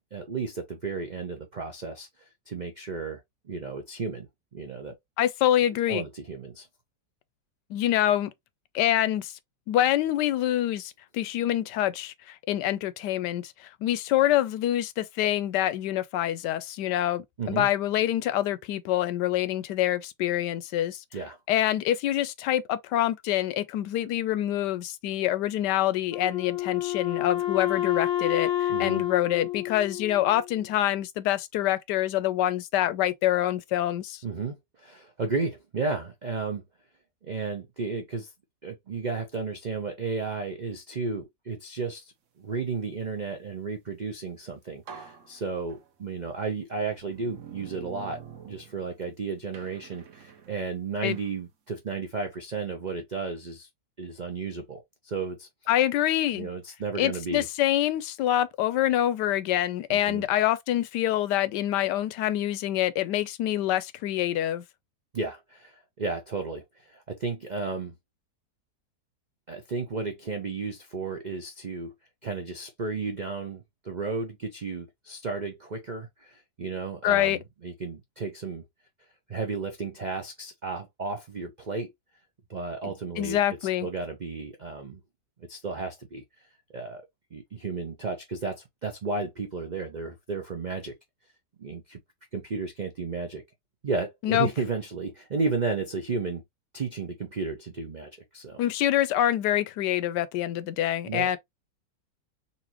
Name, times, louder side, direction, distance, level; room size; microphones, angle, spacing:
voice 1, 0.1-2.1 2.5-5.0 5.9-6.7 17.4-17.7 21.1-21.4 28.7-29.0 34.2-36.6 37.2-38.3 38.6-53.7 54.0-55.5 56.3-57.5 59.9-60.2 65.1-67.9 69.5-71.9 72.2-78.6 79.3-81.9 82.5-83.4 83.8-85.0 85.4-86.2 86.7-87.1 87.3-91.0 91.6-92.0 92.3-93.4 93.8-96.4 96.7-98.6 101.1-101.3, right 4 dB, 80° right, 0.4 m, -33 dB
voice 2, 5.2-6.0 7.7-8.3 8.7-9.3 9.7-21.0 21.5-34.2 51.0-51.2 55.7-56.5 57.0-64.6 77.0-77.4 83.2-83.9 94.2-94.5 98.6-101.4, left 12 dB, 85° left, 1.2 m, -26 dB
Wind instrument woodwind instrument, 26.1-30.6, left 13 dB, 65° left, 0.9 m, -29 dB
sound 1, 44.3-44.4 44.9-46.2 46.8-49.1 49.5-51.4, right 7 dB, 55° right, 1.0 m, -47 dB
4.1 x 2.7 x 2.9 m
omnidirectional pair, 1.8 m